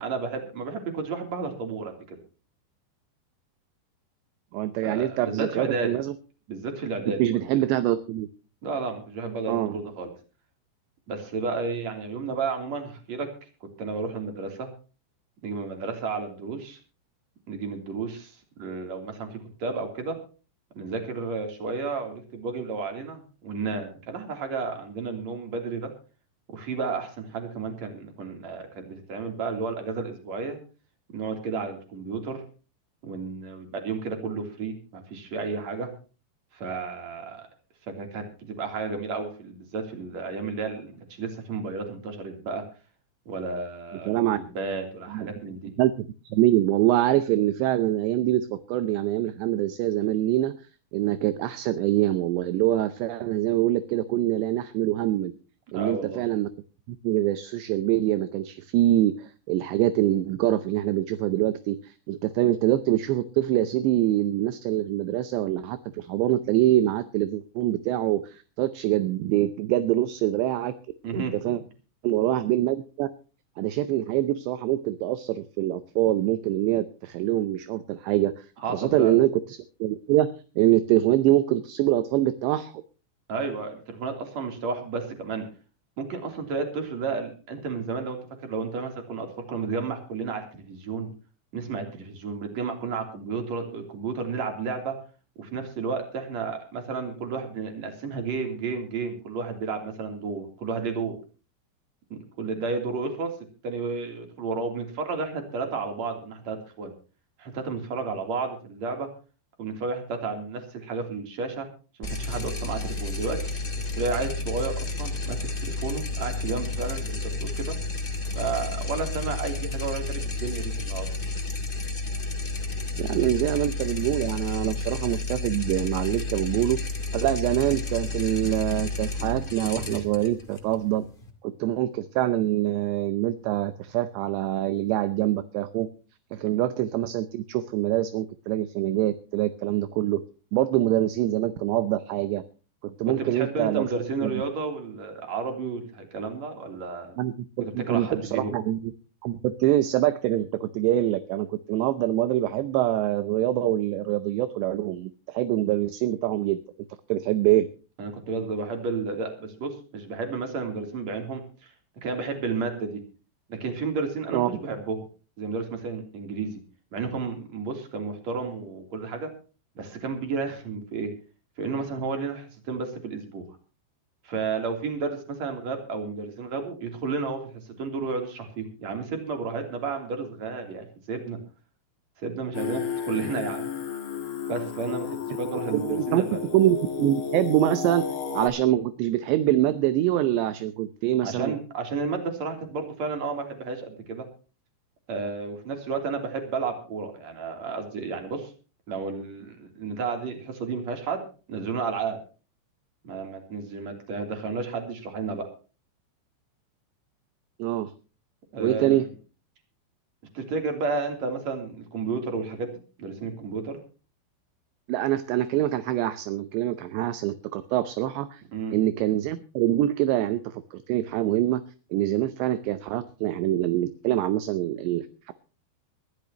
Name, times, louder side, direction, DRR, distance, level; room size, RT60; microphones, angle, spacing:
voice 1, 0.0-2.2 4.8-6.0 6.5-7.3 8.6-10.1 11.1-13.3 13.6-14.7 15.4-16.8 17.5-18.3 18.6-20.2 20.8-25.9 26.5-30.6 31.1-32.4 33.0-35.9 36.5-37.5 37.9-42.6 43.3-45.7 55.7-56.2 71.0-71.6 78.6-79.2 83.3-85.4 86.0-91.1 91.5-95.0 95.4-101.2 102.1-103.3 103.6-106.9 107.4-109.1 109.6-111.7 112.1-113.5 114.0-117.8 118.3-121.1 143.1-147.2 147.6-148.6 158.0-161.7 162.0-163.0 163.5-165.0 165.4-166.6 166.9-169.3 169.8-171.1 171.6-173.4 174.2-181.4 182.2-183.7 184.5-186.5 191.2-194.3 195.1-198.5 198.9-202.2 203.0-205.5 208.5-209.1 210.3-213.8 218.5-218.8, right 4 dB, 40° right, 4 dB, 3.9 m, -32 dB
voice 2, 4.5-6.1 7.2-8.3 9.5-9.8 44.1-44.4 45.1-45.3 45.8-50.5 50.9-55.3 55.7-56.5 56.9-70.7 71.1-71.6 72.0-73.1 73.6-82.8 123.0-126.8 127.1-131.0 131.4-135.9 136.3-140.2 140.5-142.4 142.8-143.8 144.2-144.3 147.2-148.9 149.2-156.6 157.1-157.7 164.3-164.5 185.7-186.3 186.5-191.5 207.6-207.9 208.6-209.0 214.9-218.4 218.7-221.6 221.9-225.3, right 14 dB, 80° right, 12 dB, 2.8 m, -25 dB
sound 1, 112.0-131.3, left 3 dB, 50° left, 0.6 m, -31 dB
Singing, 182.5-188.5, left 7 dB, 90° left, 1.2 m, -32 dB
22.5 x 13.5 x 2.9 m, 0.35 s
omnidirectional pair, 5.4 m